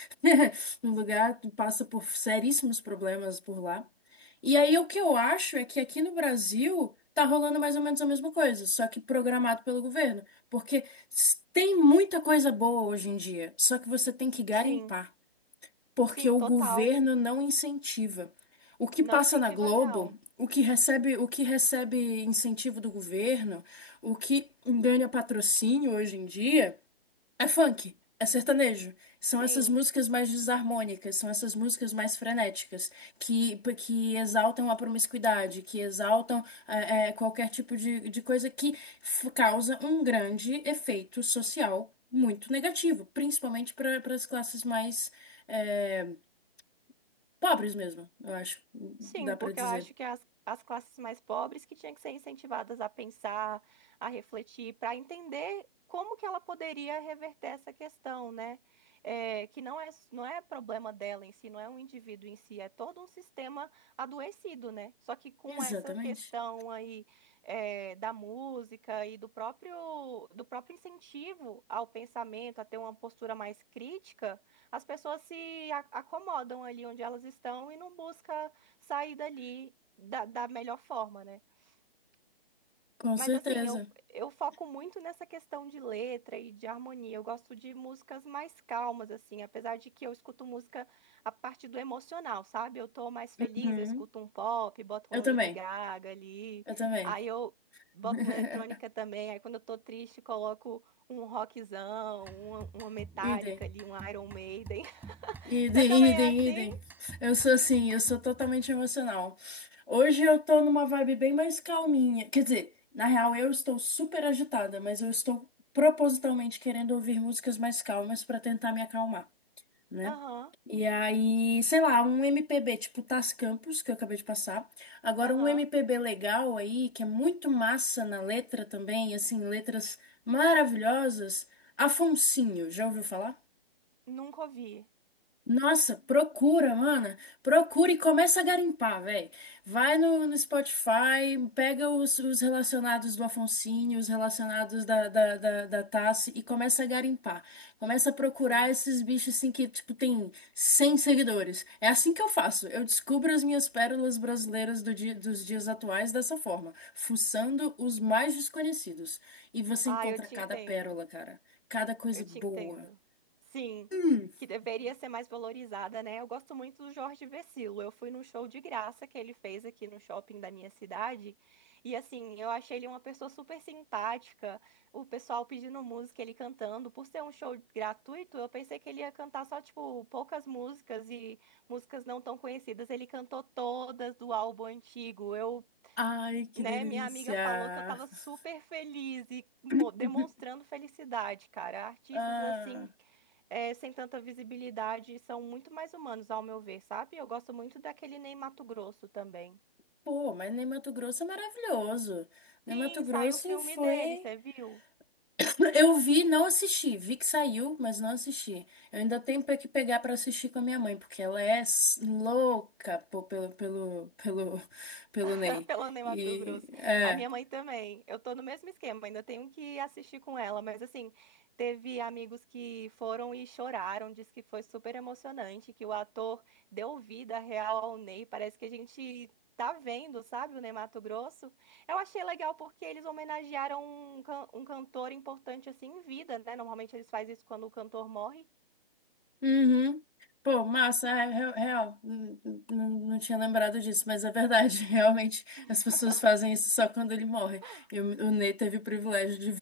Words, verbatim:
no lugar, passa por seríssimos problemas por lá. E aí o que eu acho é que aqui no Brasil tá rolando mais ou menos a mesma coisa, só que programado pelo governo. Porque tem muita coisa boa hoje em dia, só que você tem que garimpar. Sim. Porque Sim, o total. governo não incentiva. O que não passa na Globo, não. o que recebe, o que recebe incentivo do governo, o que ganha patrocínio hoje em dia é funk, é sertanejo. São Sim. essas músicas mais desarmônicas, são essas músicas mais frenéticas, que, que exaltam a promiscuidade, que exaltam é, é, qualquer tipo de, de coisa que f- causa um grande efeito social muito negativo, principalmente para as classes mais é, pobres mesmo, eu acho. Sim, dá porque pra dizer. eu acho que as, as classes mais pobres que tinham que ser incentivadas a pensar, a refletir, para entender como que ela poderia reverter essa questão, né? É, que não é, não é problema dela em si, não é um indivíduo em si, é todo um sistema adoecido, né? Só que com Exatamente. essa questão aí é, da música e do próprio, do próprio incentivo ao pensamento, a ter uma postura mais crítica, as pessoas se a- acomodam ali onde elas estão e não buscam sair dali da, da melhor forma, né? Com Mas assim, eu, certeza. eu foco muito nessa questão de letra e de harmonia. Eu gosto de músicas mais calmas, assim, apesar de que eu escuto música a partir do emocional, sabe? Eu tô mais feliz, eu Uhum. escuto um pop, boto uma Eu Lady também, Gaga ali. eu também. Aí eu boto uma eletrônica também. Aí quando eu tô triste, coloco um rockzão, uma, uma Metallica Idem, ali, um Iron Maiden. Você idem, também é idem, assim? idem. Eu sou assim, eu sou totalmente emocional. Hoje eu tô numa vibe bem mais calminha. Quer dizer, na real eu estou super agitada, mas eu estou propositalmente querendo ouvir músicas mais calmas pra tentar me acalmar, né? Aham, E aí, sei lá, um M P B tipo Taz Campos, que eu acabei de passar. Agora um aham. M P B legal aí, que é muito massa na letra também, assim, letras maravilhosas. Afonsinho, já ouviu falar? Nunca ouvi. Nossa, procura, mana. Procura e começa a garimpar, velho. Vai no, no Spotify, pega os, os relacionados do Afonsinho, os relacionados da, da, da, da Tassi e começa a garimpar. Começa a procurar Sim. esses bichos assim que, tipo, tem cem seguidores. É assim que eu faço. Eu descubro as minhas pérolas brasileiras do dia, dos dias atuais dessa forma, fuçando os mais desconhecidos. E você Ah, eu encontra te cada entendo. pérola, cara. Cada coisa Eu te boa. entendo. Sim, Hum. que deveria ser mais valorizada, né? Eu gosto muito do Jorge Vecilo. Eu fui num show de graça que ele fez aqui no shopping da minha cidade. E assim, eu achei ele uma pessoa super simpática. O pessoal pedindo música, ele cantando. Por ser um show gratuito, eu pensei que ele ia cantar só, tipo, poucas músicas e músicas não tão conhecidas. Ele cantou todas do álbum antigo. Eu Ai, que né? Minha amiga falou que eu delícia. tava super feliz e mo- demonstrando felicidade, cara. Artistas assim, Ah, é, sem tanta visibilidade, são muito mais humanos, ao meu ver, sabe? Eu gosto muito daquele Ney Matogrosso também. pô, mas nem Mato Grosso é maravilhoso. Nem Mato Sim, saiu o Grosso filme dele, foi. você viu? Eu vi, não assisti. Vi que saiu, mas não assisti. Eu ainda tenho que pegar pra assistir com a minha mãe, porque ela é s- louca pô, pelo, pelo, pelo, pelo Ney. Pelo Ney Mato E Grosso. A é. minha mãe também. Eu tô no mesmo esquema, ainda tenho que assistir com ela, mas assim, teve amigos que foram e choraram, disse que foi super emocionante, que o ator deu vida real ao Ney, parece que a gente tá vendo, sabe, o Ney Mato Grosso. Eu achei legal porque eles homenagearam um, can- um cantor importante assim em vida, né? Normalmente eles fazem isso quando o cantor morre. Uhum. Pô, massa, é re- real. N- n- Não, não tinha lembrado disso, mas é verdade. Realmente, as pessoas fazem isso só quando ele morre. E o, o Ney teve o privilégio de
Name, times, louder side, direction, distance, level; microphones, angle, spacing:
voice 1, 0.0-3.9 4.4-10.3 10.5-15.1 16.0-18.3 18.8-26.8 27.4-27.9 28.2-29.0 29.2-46.2 47.4-49.8 65.6-66.2 83.0-83.9 93.4-94.0 95.1-95.6 96.7-97.1 98.0-98.8 103.2-103.6 105.5-106.7 107.2-115.4 115.7-119.2 119.9-120.2 120.7-130.0 130.3-131.4 131.8-133.3 135.5-161.4 161.7-162.9 163.9-164.3 186.0-188.0 189.7-190.3 192.1-192.9 200.1-202.3 202.7-204.2 205.4-208.6 208.9-215.6 216.1-217.2 239.4-240.0 240.4-249.6, left 3 dB, 85° left, 4.6 m, -29 dB
voice 2, 16.2-16.9 19.0-20.1 29.4-29.8 49.0-50.2 50.5-79.7 80.0-81.4 83.2-83.8 84.1-97.5 97.9-100.8 101.1-106.8 120.0-120.5 125.2-125.6 134.1-134.9 148.5-148.7 159.9-161.0 162.1-163.0 163.5-163.9 164.5-186.0 186.6-192.9 193.5-199.6 202.7-204.8 215.2-224.2 224.5-229.3 229.6-238.5 245.6-246.2 247.6-247.8, right 8 dB, 45° right, 3.1 m, -40 dB
sound 1, 102.2-108.9, right 5 dB, 5° right, 7.6 m, -48 dB
figure-of-eight pair, 145°, 30 cm